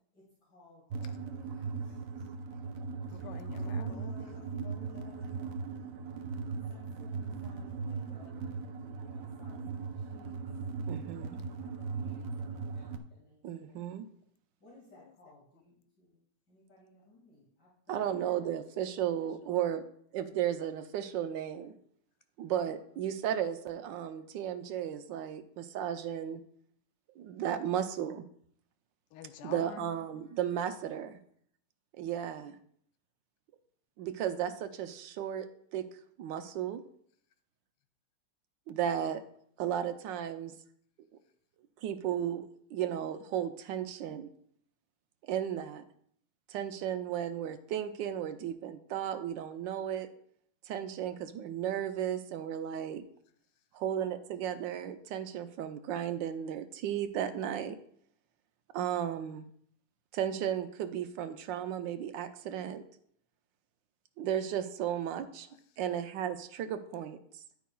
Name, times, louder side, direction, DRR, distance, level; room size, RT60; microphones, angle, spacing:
voice 1, 0.1-2.0 3.6-5.4 5.7-6.0 6.6-10.4 10.8-13.8 14.6-16.2 16.5-18.3, left 1 dB, 65° left, -5 dB, 2.6 m, -58 dB
voice 2, 0.9-1.5 1.9-2.0 3.1-4.5 4.9-5.5 7.8-8.6 9.7-9.8 11.2-11.3 15.0-15.6 18.3-18.5 19.2-19.6 21.0-21.2 22.9-23.0 29.1-30.3 40.1-40.5 53.6-53.7 65.2-65.8 66.1-66.2 67.3-67.4, left 9 dB, 80° left, 8 dB, 1.3 m, -53 dB
sound 1, 0.9-13.0, right 5 dB, 65° right, 0.8 m, -38 dB
voice 3, 10.9-11.4 13.4-14.1 17.9-19.9 20.1-21.7 22.4-26.4 27.2-28.2 29.4-31.2 32.0-32.6 34.0-35.5 35.7-35.9 36.2-36.8 38.7-39.2 39.6-40.5 41.8-44.3 45.2-45.8 46.5-50.1 50.6-53.0 53.7-57.7 58.7-59.5 60.1-62.8 64.2-65.5 65.8-67.2, right 10 dB, 85° right, 9 dB, 1.3 m, -34 dB
10.0 x 9.3 x 2.3 m, 0.65 s
omnidirectional pair, 2.0 m